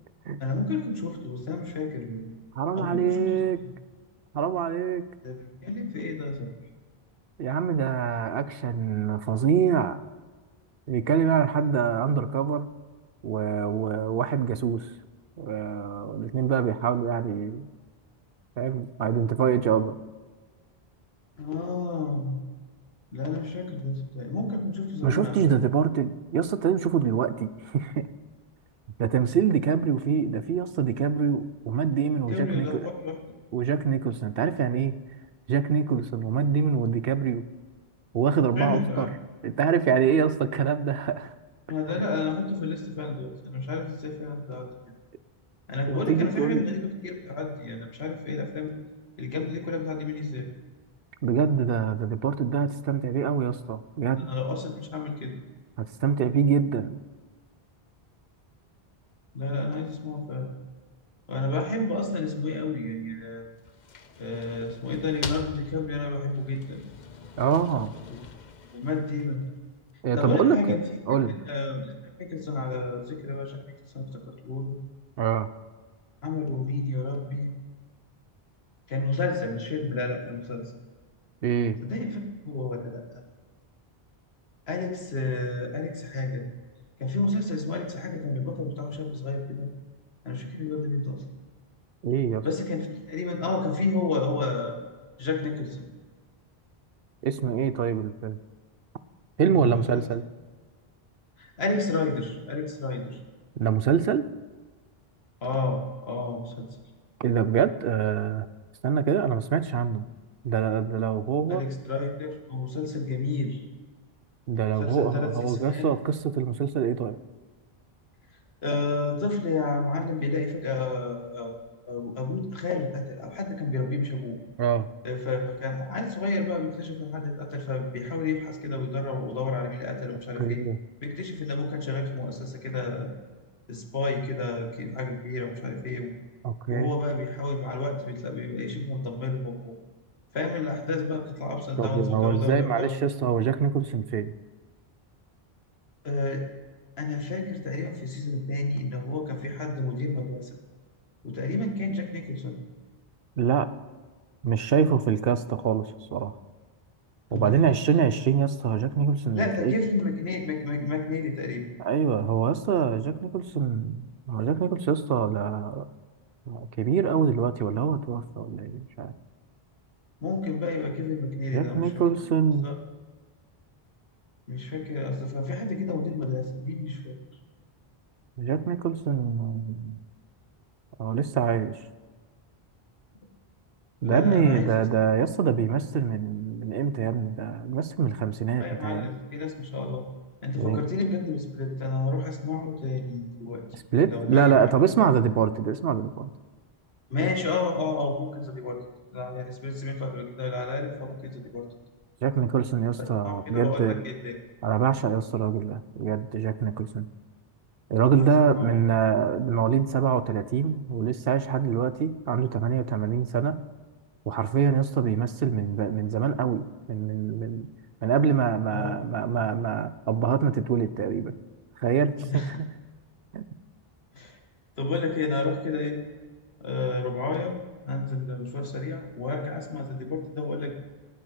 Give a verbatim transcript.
انا ممكن اكون شفته بس انا مش فاكر. حرام او ممكن شفته عليك، صح. حرام عليك. ده بيتكلم في ايه ده يا صاحبي؟ يا عم ده اكشن فظيع. بيتكلم عن حد اندر كفر وواحد جاسوس، والاتنين بقى بيحاولوا يعني، فاهم، ايدنتيفاي ايتش اذر. اه لا انا مش فاكر ده صدقني. ممكن اكون شفته ما زمان شفتش ذا عشان. ديبارتد يا اسطى؟ انت لازم تشوفه دلوقتي. ده تمثيل ديكابريو فيه، ده فيه يا اسطى ديكابريو ومات ديمون وجاك كامل ده نيكو بروح لوحده. وجاك نيكولسون. انت عارف يعني ايه جاك نيكولسون ومات ديمون وديكابريو واخد اربعة فعلا فعلا. اوسكار؟ انت عارف يعني ايه يا اسطى الكلام ده؟ ما ده لا انا هحطه في الليست فعلا دلوقتي. انا مش عارف ازاي فعلا ده عدى كده. انا بقول لك وتيجي انا في حاجات تقول غريبه كتير بتعدي يعني. انا مش عارف ايه الافلام الجامده دي كلها بتعدي مني ازاي. بجد ده ده ديبارتد ده هتستمتع بيه قوي يا اسطى انا بجد. لو اصلا مش هعمل كده. هتستمتع بيه جدا. لا لا انا عايز اسمعه فعلا. انا بحب اصلا اسمه ايه قوي يعني. آه، اسمه ايه ده ليوناردو دي كابريو انا بحبه جدا. اه. ومات ديمون. إيه، طب طب اقول اقول لك حاجه ايه، في قول لي. فيلم آه، ميكلسون على ذكر بقى جاك ميكلسون افتكرته. اه. عملوا مين يا ربي؟ كان مسلسل مش فيلم. لا لا كان مسلسل. ايه. صدقني فاكر هو ولا لا. أليكس آه، أليكس حاجة. كان في مسلسل اسمه أليكس حاجة. كان البطل بتاعه شاب صغير كده. أنا مش فاكر الواد ده مين ده أصلا. ايه يا اسطى؟ بس كان في تقريبا اه كان في هو هو جاك نيكلسون. اسمه ايه طيب الفيلم؟ فيلم ولا مسلسل؟ أليكس رايدر. أليكس رايدر. ده مسلسل؟ اه اه مسلسل. ايه ده بجد؟ آه استنى كده، انا ما سمعتش عنه. ده ده لو هو أليكس رايدر هو مسلسل جميل. ده لو هو مسلسل ثلاث هو قصة سيزونات قصة المسلسل ايه طيب؟ آه طفل يا معلم بيلاقي فجأة آه، آه، أبوه خاله اتقتل أو حد كان بيربيه مش أبوه. اه. ف- فكان عيل صغير بقى بيكتشف ان حد اتقتل فبيحاول يبحث كده ويدرب ويدور على مين اللي قتل ومش عارف ايه. اوكي. بيكتشف ان ابوه كان شغال في مؤسسه كده سباي كده ك- حاجه كبيره ومش عارف ايه. اوكي. وهو بقى بيحاول مع الوقت بيتلاقي بيلاقي شبه منضم لهم. فاهم الاحداث بقى بتطلع ابس اند طب داونز هو والجو ده ازاي معلش يا وبيرجعوا. اسطى هو جاك نيكولسون فين؟ آه انا فاكر تقريبا في السيزون الثاني ان هو كان في حد مدير مدرسه وتقريبا كان جاك نيكلسون. لا، مش شايفه في الكاست خالص الصراحة. وبعدين عشرين عشرين يا اسطى جاك نيكولسون لا ده تلاقيه. كيفن ماكنيلي ماك- ماك- ماكنيلي تقريبا. ايوه هو يا اسطى جاك نيكولسون. هو جاك نيكولسون يا اسطى لا- كبير قوي دلوقتي ولا هو توفى ولا ايه مش عارف. ممكن بقى يبقى كيفن ماكنيلي جاك ده مش فاكر نيكولسون. بالظبط. مش فاكر اصل كان في حد كده مدير مدرسه مين مش فاكر. جاك نيكولسون هو لسه عايش. ده يا لا لا انا ابني عايز ده ده يا اسطى ده بيمثل من من امتى يا ابني؟ ده بيمثل من الخمسينات يا متهيألي. معلم في ناس ما شاء الله. انت ايه. فكرتني بجد بسبليت. انا هروح اسمعه تاني دلوقتي سبليت؟ لو لا جاي لا، طب معاك. اسمع ذا ديبارتد، اسمع ذا ديبارتد. ماشي اه اه اه ممكن ذا ديبارتد. لا يعني سبليت سمعت قبل كده على الاقل فممكن ذا ديبارتد. جاك نيكولسون يا اسطى اسمعه كده بجد. واقول لك ايه الدنيا. انا بعشق يا اسطى الراجل ده بجد، جاك نيكولسون. الراجل ده من هسمعه. آه، مواليد سبعة وثلاثين ولسه عايش لحد دلوقتي، عنده ثمانية وثمانين سنة. وحرفيا يا اسطى بيمثل من ب- من زمان قوي، من من من من قبل ما ما اه ما ما, ما ابهاتنا تتولد تقريبا. تخيل. طب بقول لك ايه انا هروح كده ايه. آه ربعايه انزل مشوار سريع وارجع اسمع ذا ديبارتد ده واقول لك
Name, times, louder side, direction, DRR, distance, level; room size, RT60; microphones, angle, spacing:
voice 1, 0.4-2.3 2.8-3.7 5.2-6.5 21.4-22.4 23.1-25.6 32.3-33.2 38.6-39.1 41.7-44.7 45.7-48.8 49.2-50.5 54.3-55.3 59.3-60.5 61.3-63.5 64.2-66.8 68.1-68.2 68.7-69.4 70.2-71.9 72.2-74.1 74.4-74.8 76.2-77.5 78.9-80.6 81.8-83.0 84.7-86.5 87.0-89.7 90.2-91.2 92.4-94.8 95.2-95.8 99.5-100.1 101.4-103.2 105.4-106.7 111.5-113.6 114.8-115.9 118.6-121.6 121.9-124.4 125.0-130.6 131.0-133.1 133.7-136.1 136.7-139.8 140.3-142.9 146.0-146.4 147.0-150.5 151.2-152.6 157.3-157.6 159.3-161.7 170.2-171.8 172.6-172.8 174.5-177.2 184.0-184.8 188.6-190.1 190.4-193.6 194.1-194.7 197.1-198.8 199.1-201.6 203.2-204.4 208.2-208.8 218.7-218.9 219.4-219.5 222.2-222.5 224.1-224.4 224.8-226.0 226.6-227.6 227.9-230.7, left 3 dB, 80° left, 3 dB, 1.9 m, -30 dB
voice 2, 2.6-3.6 4.3-5.0 7.4-10.0 10.9-12.7 13.2-14.9 15.4-17.7 18.6-20.0 25.0-28.1 29.0-32.7 33.5-34.9 35.5-37.4 38.1-39.1 39.4-41.3 45.9-46.6 51.2-54.3 55.8-57.0 67.4-67.9 70.0-70.8 71.1-71.4 75.2-75.5 81.4-81.8 92.0-92.4 97.2-98.4 99.4-100.2 103.6-104.3 107.2-108.5 108.8-110.0 110.4-111.6 114.5-117.2 124.6-124.9 130.4-130.8 136.4-136.9 141.8-144.3 153.4-153.7 154.4-156.3 157.3-159.7 161.8-165.9 166.5-169.1 171.5-172.7 178.4-180.0 181.0-181.8 184.0-189.1 190.6-190.8 193.9-196.3 202.2-204.1 204.6-207.1 207.9-213.6 214.3-217.7 218.0-221.3 221.8-222.1 222.4-222.7 223.3-223.4, right 8 dB, 70° right, 14 dB, 0.9 m, -25 dB
sound 1, 63.5-69.6, left 6 dB, 50° left, 0.8 m, -43 dB
19.0 x 8.3 x 5.0 m, 1.4 s
omnidirectional pair, 1.0 m